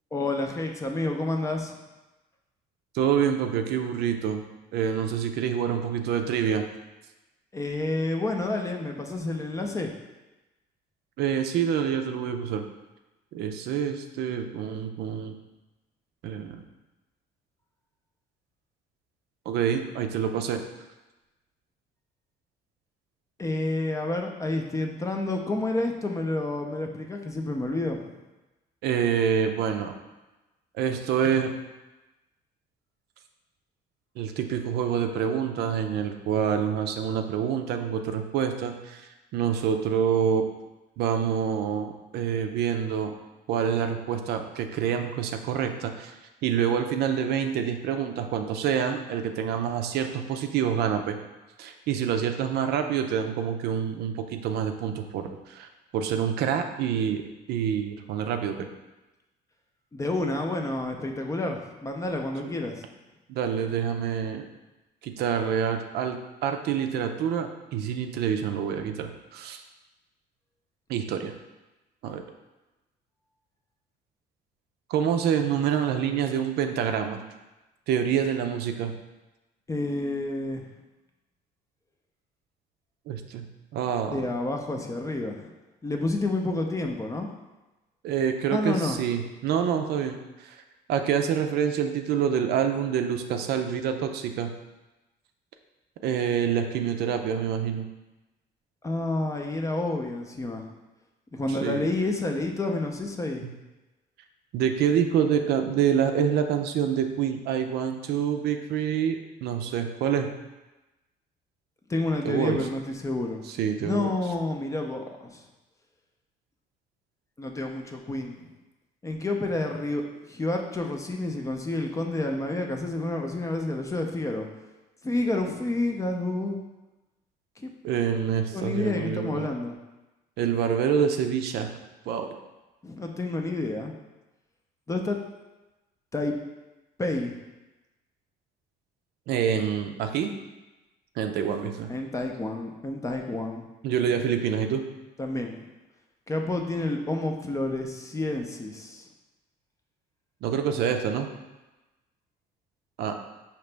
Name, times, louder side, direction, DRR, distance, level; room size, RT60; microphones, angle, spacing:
voice 1, 0.1-1.7 7.5-9.9 23.4-28.1 59.9-62.8 79.7-80.7 84.1-85.5 85.8-87.3 88.5-89.0 98.8-100.7 101.3-103.4 111.9-113.4 113.8-115.4 117.4-118.5 119.0-124.5 125.0-126.6 127.6-127.7 128.5-129.8 132.8-133.9 134.9-135.2 136.1-136.3 137.0-137.4 141.9-143.7 145.2-145.6 146.3-149.1, left 2 dB, 20° left, 3 dB, 0.5 m, -29 dB
voice 2, 2.9-4.4 4.7-6.6 11.2-12.6 13.3-15.4 16.2-16.6 19.5-20.6 28.8-29.9 30.8-31.5 34.2-39.1 39.3-40.5 41.0-43.1 43.5-46.1 46.4-51.2 51.6-57.2 57.5-58.7 63.3-64.5 65.0-69.6 70.9-71.3 72.0-72.2 74.9-77.2 77.9-78.9 83.1-83.5 83.7-84.2 88.0-90.6 90.9-94.5 96.0-97.8 101.6-101.8 103.4-103.5 104.5-110.3 112.2-112.6 113.5-114.1 127.8-129.5 130.4-131.7 132.1-132.3 139.3-140.3 141.2-141.9 143.8-144.8 150.4-151.3 153.0-153.2, right 8 dB, 75° right, 6 dB, 0.5 m, -27 dB
5.0 x 2.9 x 3.3 m, 1.1 s
cardioid pair, 110°, 17 cm